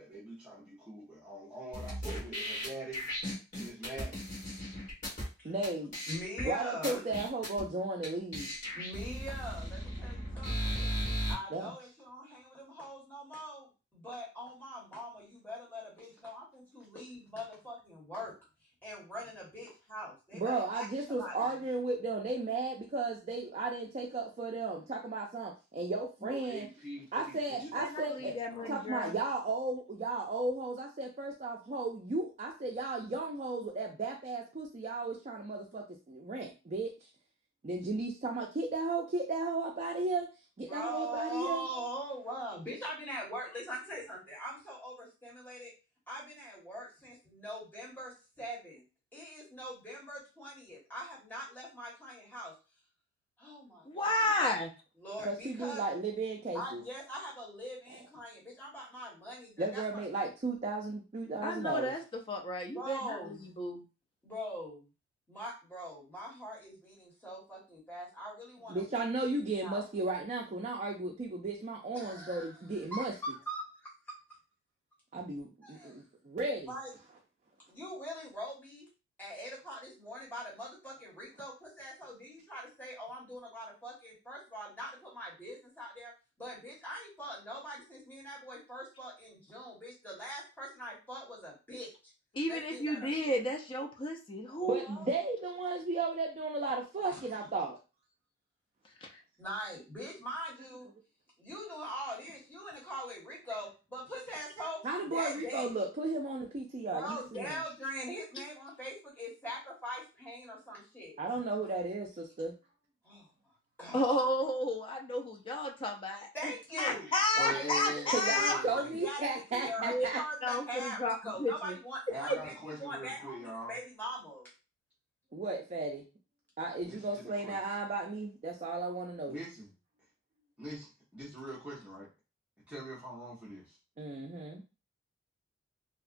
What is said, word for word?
They be trying to be cool, but on on I fuck with her daddy is mad. Nay, Mia. Why the pussy that hoe go join the league? Mia, let me tell you something. I yeah. know that you don't hang with them hoes no more, but on my mama, you better let a bitch know I'm going to leave motherfucking work and running a bitch house. They Bro, I just was arguing with them. They mad because they I didn't take up for them. Talking about something. And your friend, I said, I said, talking about y'all old, y'all old hoes. I said, first off, ho, you, I said, y'all young hoes with that bap ass pussy, y'all always trying to motherfucking rent, bitch. Then Janice talking about, kick that hoe, kick that hoe up out of here. Get that hoe up out of here. Oh, wow. Bitch, I've been at work. Listen, I'm tell you something. I'm so overstimulated. I've been at work since November seventh. It is November twentieth. I have not left my client house. Oh my God. Why? Lord, because you do like live-in cases. I, yes, I have a live-in client. Bitch, I'm about my money. That girl make like two thousand dollars, three thousand dollars. I know that's the fuck, right? You been me, boo. Bro, my bro, my heart is beating so fucking fast. I really want to. Bitch, I know you getting musky right now. Cause when I argue with people, bitch, my arms go getting musky. I be ready. Like, you really wrote me at eight o'clock this morning about a motherfucking Rico pussy ass hoe. Then you try to say, oh, I'm doing a lot of fucking, first of all, not to put my business out there, but bitch, I ain't fucked nobody since me and that boy first fucked in June. Bitch, the last person I fucked was a bitch. Even that if you did, that's your pussy. Who? But they the ones be over there doing a lot of fucking, I thought. Nice. Bitch, mind you, you doing all this. You in the car with Rico, but pussy ass hoe. How the boy Rico day. Look? Put him on the P T R. Bro, Deldrin, his name on Facebook is Sacrifice Pain or some shit. I don't know who that is, sister. Oh, my God. Oh, I know who y'all talking about. Thank you. Y'all told me. Nobody wants that. They want that baby mama. What, fatty? Uh, is you gonna explain that eye about me? That's all I want to know. Listen, listen. This is a real question, right? And tell me if I'm wrong for this. Mm-hmm.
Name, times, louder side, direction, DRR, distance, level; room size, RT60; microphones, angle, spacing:
voice 1, 0.0-3.0 3.5-4.1 26.2-27.7 28.2-28.7 117.3-119.0 122.1-123.8 126.8-127.6 129.3-129.7 130.6-132.1 132.7-133.8, right 1 dB, 5° right, -8 dB, 0.7 m, -44 dB
sound 1, 1.7-5.2 5.6-5.7 5.9-6.4 6.8-7.6 8.0-8.1 8.3-11.3, equal, 45° left, 1.5 m, -36 dB
voice 2, 5.4-6.0 6.4-8.5 11.5-11.7 20.3-26.7 27.1-28.3 28.7-36.9 37.6-40.3 40.6-41.6 55.2-56.8 59.6-61.9 68.7-73.1 75.1-76.7 94.7-97.8 104.8-107.6 111.2-112.5 118.1-120.2 125.3-126.0 126.6-129.4 134.0-134.6, right 3 dB, 35° right, 0 dB, 0.4 m, -35 dB
voice 3, 6.1-7.0 8.7-11.0 11.3-18.3 18.8-21.5 40.7-45.7 46.1-48.8 49.1-52.5 53.4-54.5 55.0-55.8 56.5-60.0 62.7-63.4 64.2-64.9 65.3-69.0 69.3-69.8 71.9-73.2 73.5-73.6 74.1-74.2 75.6-76.0 76.7-76.9 77.7-78.9 79.2-86.1 86.4-91.9 92.5-93.5 94.6-95.1 97.0-97.2 99.4-100.9 101.4-104.8 105.1-105.7 106.9-111.2 113.0-113.3 113.8-114.1 116.3-118.0 118.5-124.5, equal, 10° left, -6 dB, 1.3 m, -43 dB
voice 4, 27.6-29.1 53.9-54.7 61.4-62.0 62.3-63.8 92.3-94.8 99.0-99.2 113.9-116.5 116.8-118.5 119.8-120.1 120.4-121.8 122.3-122.4, left 1 dB, 25° left, 3 dB, 0.5 m, -32 dB
2.8 x 2.3 x 2.5 m, 0.30 s
head